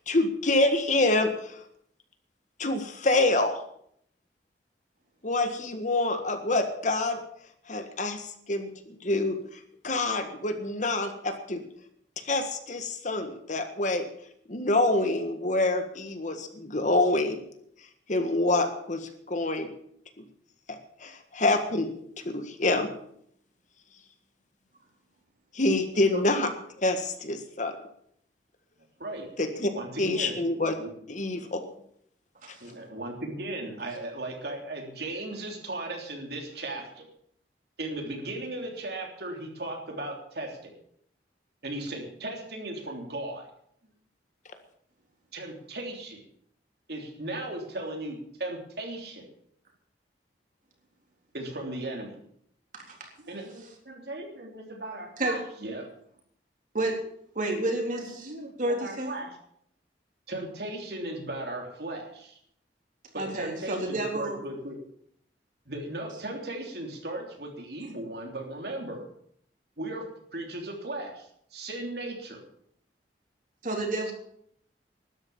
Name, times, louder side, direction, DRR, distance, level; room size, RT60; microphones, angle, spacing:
voice 1, 0.1-1.6 2.6-3.5 5.2-7.2 7.7-8.7 9.0-9.4 9.8-11.6 12.3-14.0 14.5-17.4 18.1-19.7 21.0-21.9 22.2-22.9 25.5-26.5 26.8-27.8 29.4-29.7 30.0-30.7 31.1-31.6, left 2 dB, 45° left, 7 dB, 1.6 m, -26 dB
voice 2, 29.7-30.4 30.8-30.9 32.6-37.1 37.8-40.7 41.6-43.5 45.3-46.2 46.9-49.3 51.3-52.2 53.2-55.9 57.5-57.6 57.9-59.4 60.3-62.4 63.1-64.8 65.7-69.1 69.8-72.4, right 1 dB, 60° right, 2 dB, 3.3 m, -37 dB
voice 3, 57.4-58.3 58.6-59.1 63.1-64.4 73.6-74.1, right 2 dB, 45° right, 1 dB, 3.7 m, -30 dB
12.5 x 11.0 x 7.3 m, 0.68 s
head